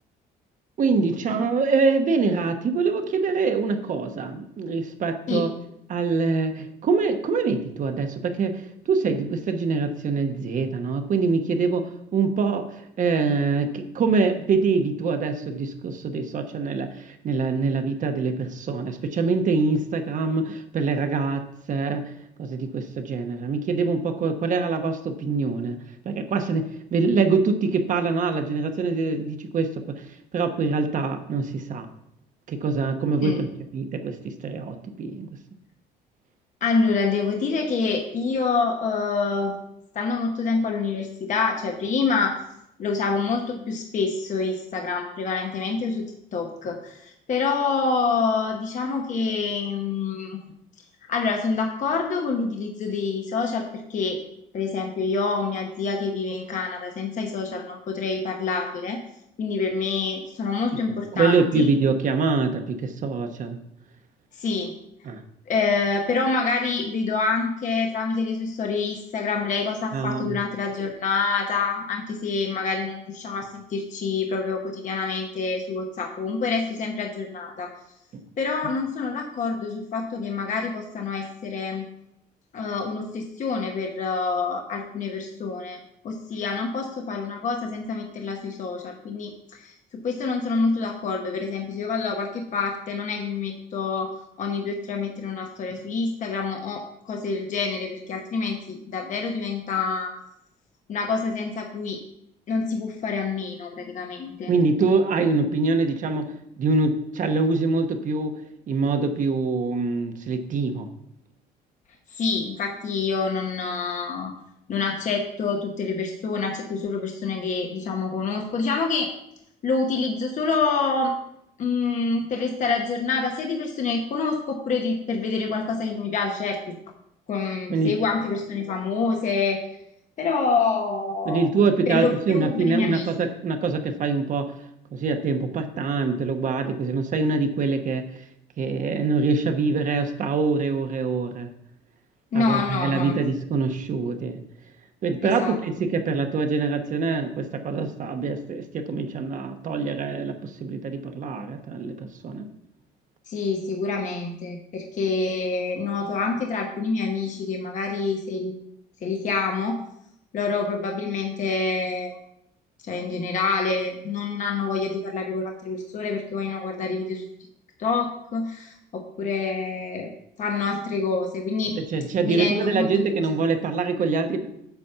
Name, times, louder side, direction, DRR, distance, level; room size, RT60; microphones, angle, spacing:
voice 1, 0.8-5.5 5.9-12.7 13.0-22.0 22.4-25.8 26.0-29.8 30.3-31.9 32.5-33.5 33.7-35.3 61.1-63.6 65.0-65.2 69.9-70.4 78.1-78.2 95.7-95.8 104.5-108.4 108.7-110.9 127.7-128.0 131.2-134.5 134.9-138.0 138.6-141.5 142.3-144.4 145.0-152.5 171.7-174.5, right 4 dB, 50° right, 6 dB, 1.1 m, -24 dB
voice 2, 36.6-39.6 39.9-42.4 42.8-46.0 46.3-50.4 51.1-54.2 54.5-59.0 59.4-61.7 64.3-64.7 65.5-77.7 78.4-81.8 82.5-85.8 86.0-100.1 100.9-102.0 102.5-104.5 112.1-114.3 114.7-119.1 119.6-121.2 121.6-126.7 127.3-129.6 130.2-131.5 131.9-133.0 142.3-143.1 145.2-145.6 153.3-158.5 159.0-159.8 160.3-162.2 162.8-167.2 167.8-170.1 170.4-171.8 172.2-173.0, left 4 dB, 50° left, 2 dB, 1.0 m, -27 dB
8.2 x 4.3 x 6.7 m, 0.76 s
cardioid pair, 110°, 17 cm